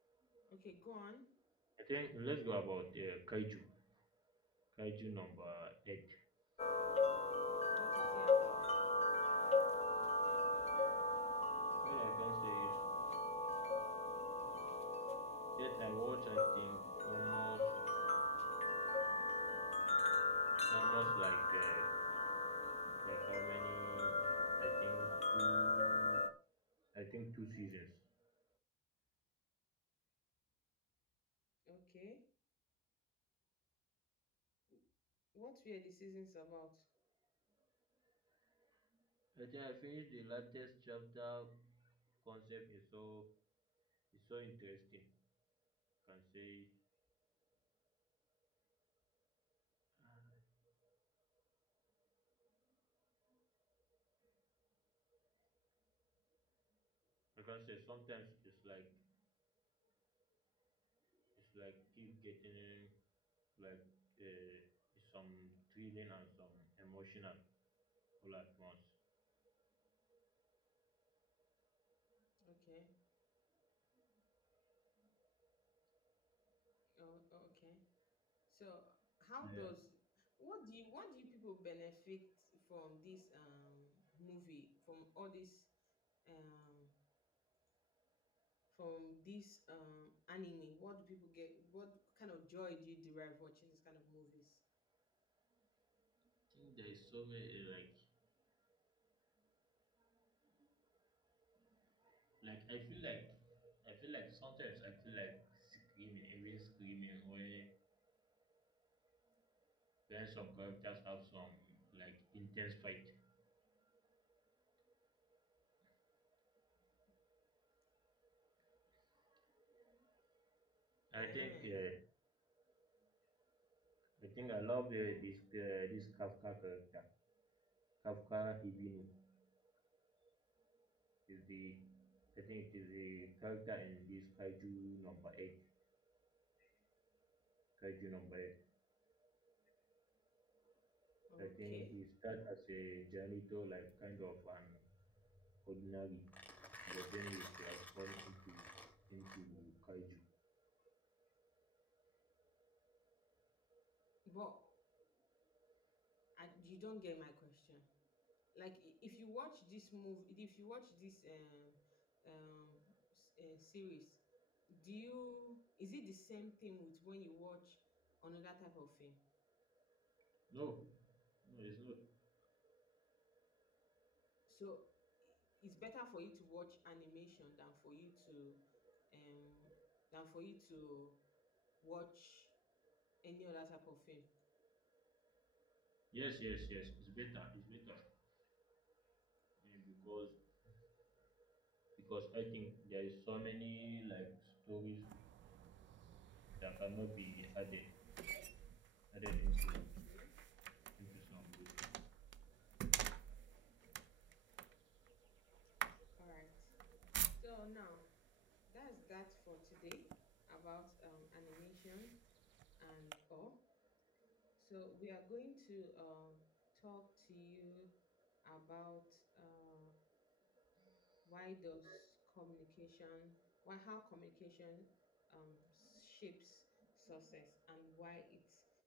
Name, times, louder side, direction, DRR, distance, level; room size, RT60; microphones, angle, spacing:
voice 1, 0.5-1.3 7.8-8.7 31.7-32.2 34.7-34.8 35.3-36.8 72.4-72.9 76.9-77.9 78.5-85.7 86.2-86.9 88.7-94.6 121.1-121.8 136.6-136.7 141.3-142.0 154.3-154.7 156.3-157.9 158.5-161.8 162.2-164.2 164.7-167.8 168.2-169.2 174.5-174.9 175.6-178.6 179.1-179.7 180.1-181.1 181.8-182.5 183.2-184.2 199.7-200.3 205.9-206.7 207.4-208.1 208.7-210.1 210.5-212.1 212.8-213.6 214.6-216.5 216.7-217.9 218.4-219.9 221.2-223.4 223.6-224.9 225.3-226.6 227.0-228.6, left 3 dB, 50° left, 5 dB, 4.3 m, -56 dB
voice 2, 1.8-3.7 4.8-6.2 7.2-7.3 11.8-12.8 15.6-17.7 20.7-21.9 23.0-24.2 24.6-26.2 26.9-27.9 39.4-41.6 42.3-43.3 44.3-45.0 46.1-46.7 50.1-50.2 57.4-58.3 58.6-58.8 61.5-62.9 63.6-63.8 64.2-64.6 65.1-67.4 68.2-68.8 79.4-79.7 96.6-97.9 102.4-103.3 103.8-107.7 110.1-111.6 111.9-113.1 121.1-122.0 124.2-127.0 128.0-129.2 131.3-132.0 132.4-135.5 137.8-138.5 141.4-144.8 145.7-146.4 146.9-148.7 149.1-150.2 170.5-170.9 171.5-172.0 186.1-188.0 189.6-190.3 192.0-195.2 196.6-197.9 199.1-199.9 201.0-201.9 221.8-222.0, right 2 dB, 20° right, 2 dB, 3.3 m, -50 dB
sound 1, 6.6-26.3, left 2 dB, 30° left, 1.8 m, -38 dB
Mechanisms, 143.7-149.8, left 1 dB, 10° left, 3.4 m, -56 dB
sound 2, 195.0-207.8 208.7-208.9 209.3-210.3 210.9-211.0 211.5-213.1, right 10 dB, 70° right, 0.8 m, -47 dB
14.0 x 11.0 x 3.3 m, 0.31 s
cardioid pair, 90°, 20 cm